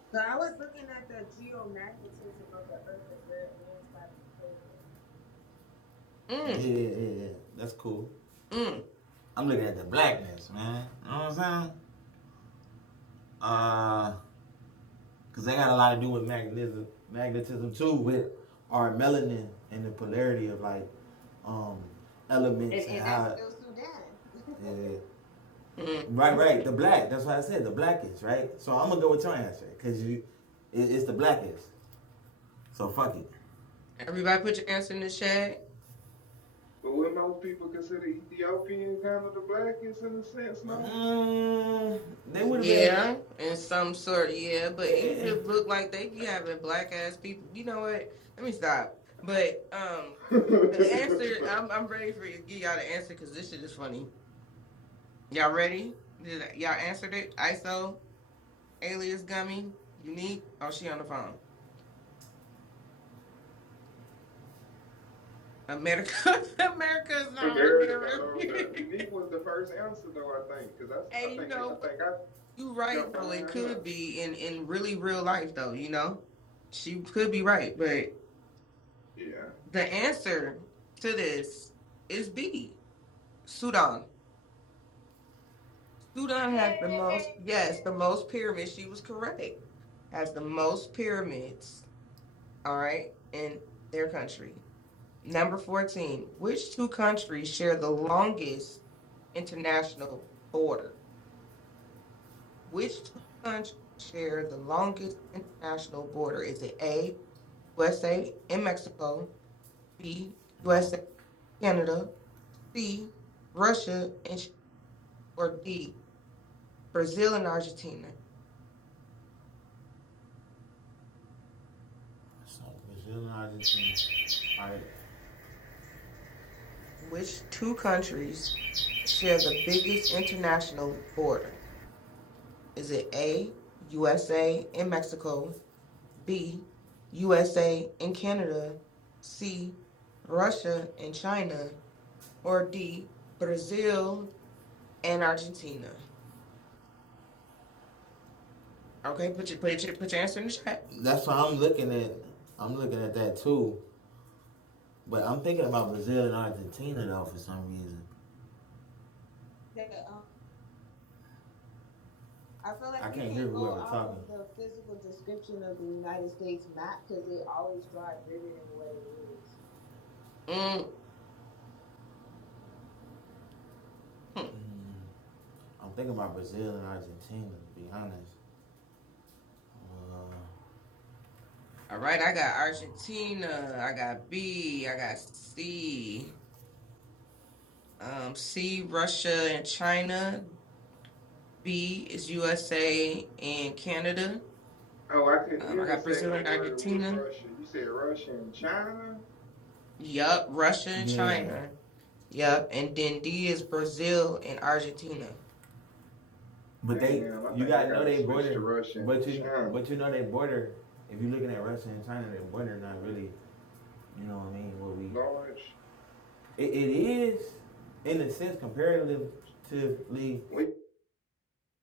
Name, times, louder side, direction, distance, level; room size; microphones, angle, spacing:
voice 1, 0.1-4.8 22.7-24.9 86.5-87.3 87.6-87.8 159.7-160.2 162.6-169.4, left 5 dB, 85° left, 0.4 m, -38 dB
voice 2, 2.3-2.7 3.9-4.1 6.4-8.1 9.4-11.8 12.1-12.2 13.4-14.2 15.3-18.3 18.7-23.3 24.6-25.0 25.5-30.2 30.7-31.6 32.7-33.3 40.7-42.9 44.8-45.4 61.7-62.7 63.1-63.5 63.8-65.8 99.1-99.2 101.3-102.8 104.0-104.2 110.6-110.8 122.5-124.0 124.6-124.8 126.7-126.8 128.7-129.2 131.9-132.9 142.1-142.5 144.6-145.0 145.8-146.5 147.8-149.1 150.9-153.8 155.1-158.1 163.0-164.2 168.9-170.5 171.3-175.1 175.5-178.3 179.8-180.5 181.7-181.9 191.3-191.4 194.8-195.1 199.3-199.6 199.9-200.0 201.0-201.5 206.8-208.7 209.0-210.7 211.0-215.2 215.8-220.5, right 3 dB, 65° right, 0.6 m, -32 dB
voice 3, 6.3-6.7 8.5-8.8 25.8-26.0 34.1-35.6 40.7-40.8 42.4-48.0 48.4-48.9 49.2-50.1 50.7-54.1 55.3-55.9 56.2-57.9 58.8-59.7 60.0-61.4 65.7-68.8 71.1-71.8 72.6-76.2 76.7-78.1 79.7-80.6 81.0-81.6 82.1-82.7 83.5-84.1 86.1-89.5 90.1-91.8 92.6-93.1 93.3-93.6 93.9-94.6 95.2-98.8 99.3-100.2 100.5-100.9 102.7-103.0 103.4-103.7 104.0-105.1 105.6-107.1 107.8-109.3 110.0-110.3 110.6-111.0 111.6-112.1 112.7-113.1 113.5-114.5 115.4-115.8 116.9-118.1 127.0-128.5 129.0-131.6 132.8-133.5 133.8-135.5 136.3-136.6 137.1-138.8 139.2-139.7 140.3-141.8 142.4-143.1 143.4-144.3 145.0-146.1 149.0-150.8 170.5-170.9 174.4-174.5 181.9-186.4 188.0-190.5 191.6-194.4 195.8-197.2 200.0-201.7 202.3-205.4, equal, ahead, 0.5 m, -31 dB
voice 4, 36.8-40.9 46.2-46.4 50.2-51.5 67.4-72.1 72.9-73.8 79.2-79.6 195.1-199.2 206.9-209.8 215.1-215.7 220.5-220.6, left 1 dB, 50° left, 0.8 m, -31 dB
sound 1, 123.6-131.8, right 2 dB, 20° right, 1.0 m, -32 dB
2.9 x 2.6 x 2.5 m
head